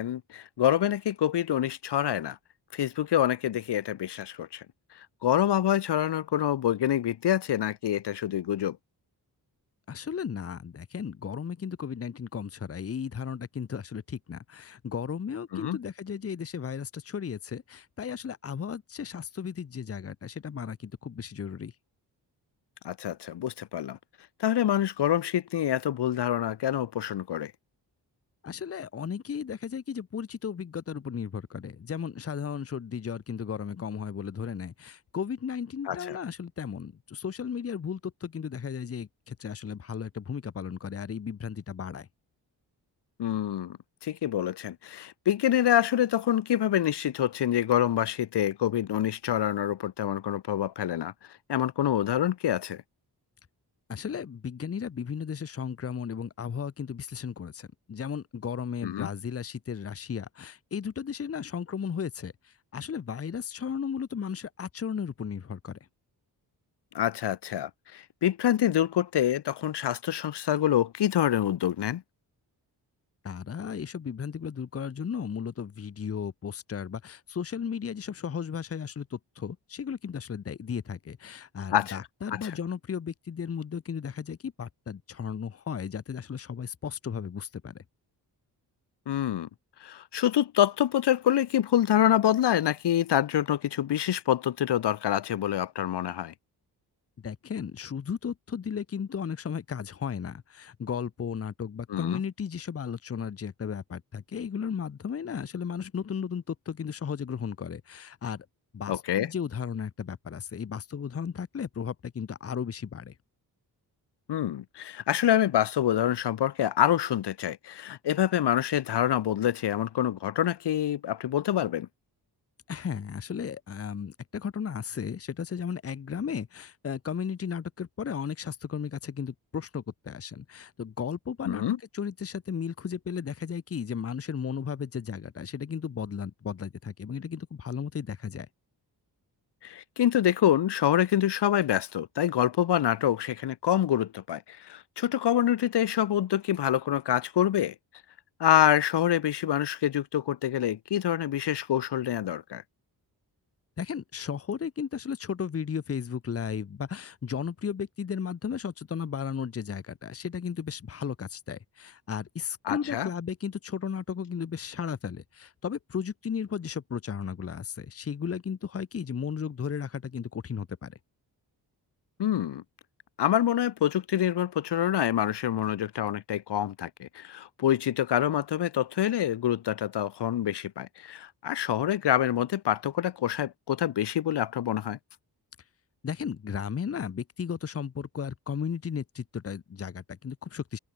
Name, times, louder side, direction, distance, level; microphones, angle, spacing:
voice 1, 0.0-2.4 2.7-4.6 5.2-8.8 15.5-15.8 22.8-24.0 24.4-27.5 35.9-36.2 43.2-51.1 51.5-52.8 58.8-59.1 66.9-72.0 81.7-82.0 82.3-82.4 89.1-89.5 89.8-96.3 101.9-102.2 108.9-109.3 114.3-121.9 131.4-131.8 139.6-147.7 148.4-152.6 162.6-163.1 172.2-172.6 173.2-185.0, left 11 dB, 80° left, 1.2 m, -26 dB
voice 2, 9.9-21.7 28.4-42.1 53.9-65.8 73.2-87.8 97.2-108.5 108.7-113.1 122.7-131.6 131.9-138.5 153.8-171.0 186.0-190.8, left 7 dB, 35° left, 0.9 m, -35 dB
wide cardioid pair, 175°, 41 cm